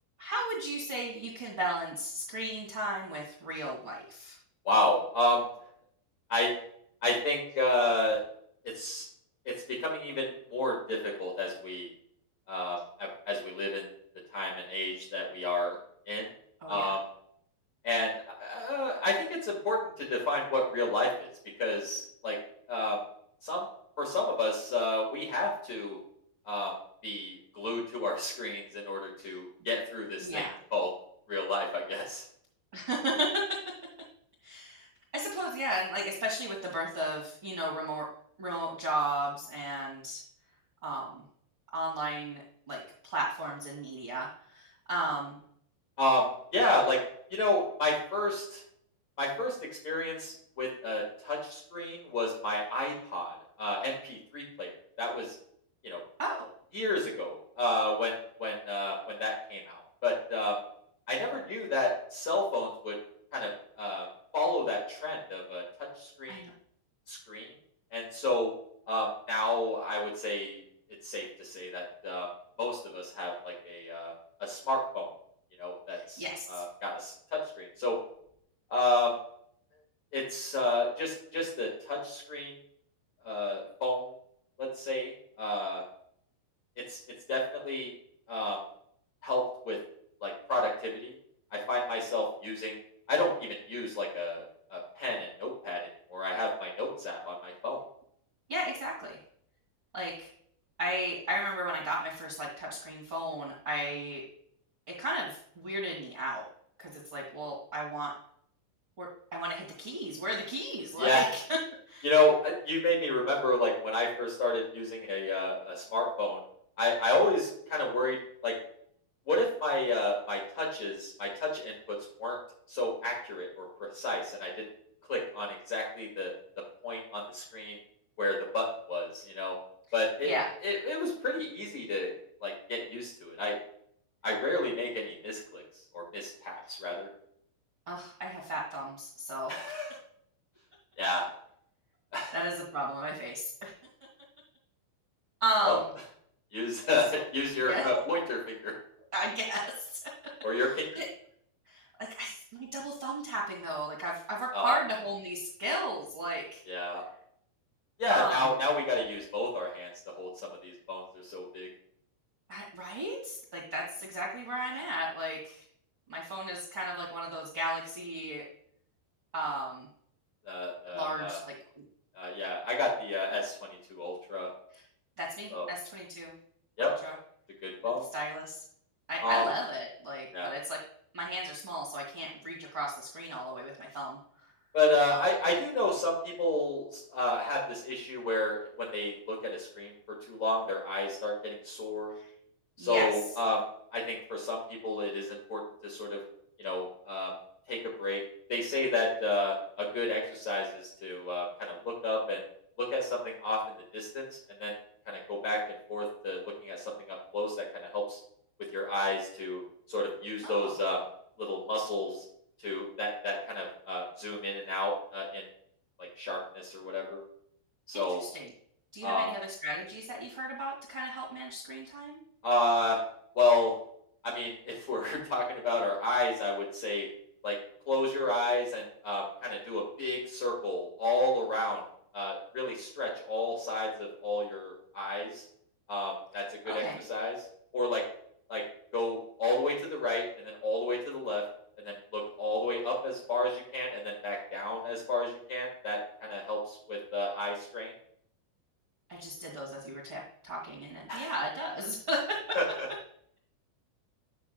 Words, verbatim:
How would you say you can balance screen time with real life? Wow. Um, I I think uh, it's it's becoming even more difficult as we uh, a- as we live in the time and age that we are in. Oh, yeah. Um, and uh, I think it's important to define what real life is because, like, uh, some for some of us, uh, we have to um, be glued to our screens in order to get through this thing Yeah. called real life, I guess. I suppose, yeah, and like especially with the birth of, you know, remote remote jobs and um online like platforms and media. Um Um, yeah, like, you know, my first my first experience with a touch screen was my iPod uh, M P three player. That was, you know, oh, years ago uh, when when uh, when that came out. But uh, I never knew that cell phones would kind of uh, follow that trend of a touch I screen know. screen. And so um, now I would say it's safe to say that uh, most of us have like a uh, a smartphone, you know, that's Yes. uh, got a s- touch screen. So um, it's uh, just just the touch screen uh, phone, let's say. Uh, it's it's definitely um, helped with like productivity. I find myself using. I don't even use like a, a pen and notepad anymore. I have my notes app on my phone. Yeah, exactly. Like I I remember when I got my first like touchscreen phone, I it kind of weirded me out because it's like, well, I want where I want to hit the keys. Where are the keys? Yeah, Like you know, uh, you made me remember like when I first started using a uh, a smartphone. I I always kind of worried like, what if my uh, my touches my touch inputs weren't so accurate or precise, and I didn't click on exactly the the point on the screen where the button was, you know. But it yeah. it, it was pretty easy to like get used to it. I I rarely make any misclicks or mistaps rather. Ugh, I have fat thumbs, so Yeah. that is a problem on my face. Well, Um, use uh, so use your yeah, uh, pointer finger I guess. or your pinky. Like I, my double thumb tapping though, like I've I've worked hard to Oh, hone these skills. Like, yeah. Yeah, now um, now we gotta use both our hands to hold some of these phones. They're so big. I, right? Like that's exactly where I'm at. Like my phone is kind of like one of those Galaxy um Uh, uh, large uh, like uh, yeah, I got the uh, S twenty-two Ultra. that's me, So, S twenty-two yep, Ultra it's a good with the phone. stylus. I I Um, love it. Like, but yeah. it's like my hands are small, so I can't reach across the screen all the way with my thumb. But uh, I, I do know some people uh, have this issue where when they look at a screen for too long, their eyes start getting sore. So Yes. um, I think for some people, it is important to sort of, you know, um, take a break. They say that uh, a good exercise is to uh, kind of look up and look at something off in the distance, and then kind of go back and forth to looking at something up close. That kind of helps with your eyes to sort of use those Oh, uh, little muscles to that that kind of uh, zoom in and out uh, in like sharpness or whatever. So interesting. Do you have any um, other strategies that you've heard about to kind of help manage screen time? Uh, well, I mean, if we're talking about our eyes, I would say like close your eyes and uh, kind of do a big circle all around. Uh, really stretch all sides of all your eyes. Um, that's a good Okay. exercise. Or like like go all the way to the right and then all the way to the left and then look all the way up as far as you can and then back down as far as you can. That kind of helps with uh, eye strain. I just did those as you were ta talking, and then yeah, it does.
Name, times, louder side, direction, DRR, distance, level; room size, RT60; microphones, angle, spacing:
voice 1, 0.2-4.4 16.6-16.9 29.2-29.4 30.2-30.5 32.7-33.6 34.4-38.1 38.4-40.2 40.8-41.2 41.7-42.4 42.7-45.4 56.2-56.4 66.3-66.5 75.9-76.6 98.5-99.2 99.9-100.3 100.8-104.2 105.0-106.4 106.8-108.1 109.0-111.4 111.9-112.1 130.2-130.4 137.9-139.5 142.3-143.7 145.4-145.9 147.6-147.9 149.1-150.0 150.6-151.0 151.7-156.6 158.1-158.4 162.5-165.6 166.1-168.4 169.3-169.9 170.9-171.5 174.7-174.8 175.2-176.3 176.8-177.1 178.1-178.6 179.1-180.8 181.1-184.2 185.1-185.2 192.1-192.3 192.8-193.1 210.4-210.8 217.9-218.5 218.9-222.2 236.6-237.0 249.1-252.4, right 1 dB, 45° right, -5 dB, 1.7 m, -35 dB
voice 2, 4.7-5.5 6.3-6.5 7.0-8.2 8.7-9.1 9.5-11.9 12.5-13.8 14.3-15.8 16.1-16.3 16.7-17.0 17.8-18.1 18.4-21.3 21.6-22.4 22.7-23.0 23.4-23.6 24.0-26.0 26.4-26.7 27.0-30.9 31.3-32.2 46.0-47.0 47.3-48.6 49.2-49.6 49.8-54.7 55.0-55.3 55.8-56.0 56.7-58.1 58.4-60.6 61.1-62.9 63.3-63.5 63.8-64.1 64.3-66.4 67.1-67.5 67.9-68.5 68.9-70.6 71.0-72.3 72.6-74.1 74.4-75.1 75.6-78.0 78.7-79.1 80.1-82.5 83.2-84.1 84.6-85.8 86.9-87.0 87.3-87.9 88.3-88.6 89.2-89.8 90.2-91.1 91.5-92.7 93.1-95.8 96.1-97.8 111.0-111.2 112.0-116.4 116.8-118.2 118.4-118.5 119.3-122.4 122.7-124.7 125.1-126.3 126.8-127.8 128.2-129.5 129.9-130.3 130.6-132.1 132.4-133.6 134.2-135.6 135.9-137.1 139.5-140.0 141.0-141.3 142.1-142.3 145.6-145.8 146.5-148.7 150.4-151.0 154.5-154.8 156.7-157.0 158.0-159.9 160.2-160.3 160.6-161.7 170.5-171.4 172.1-174.5 175.5-175.7 176.8-176.9 177.6-178.0 179.2-179.4 180.3-180.5 184.7-192.1 192.8-193.6 193.9-196.2 196.6-197.3 197.7-198.2 198.5-202.4 202.8-203.6 203.9-204.2 204.6-204.7 205.1-205.6 205.9-208.2 208.7-209.6 209.9-211.0 211.4-212.2 212.6-215.4 216.0-217.2 217.9-218.2 219.0-219.3 222.4-223.0 223.4-223.7 224.2-227.1 227.4-227.6 227.9-231.8 232.1-235.4 235.9-236.8 237.1-237.4 237.7-238.0 238.5-238.6 238.9-241.4 241.8-247.9 251.1-251.3 252.6-252.7, left 2 dB, 50° left, -1 dB, 2.4 m, -31 dB
9.6 x 6.9 x 2.3 m, 0.63 s
omnidirectional pair, 5.4 m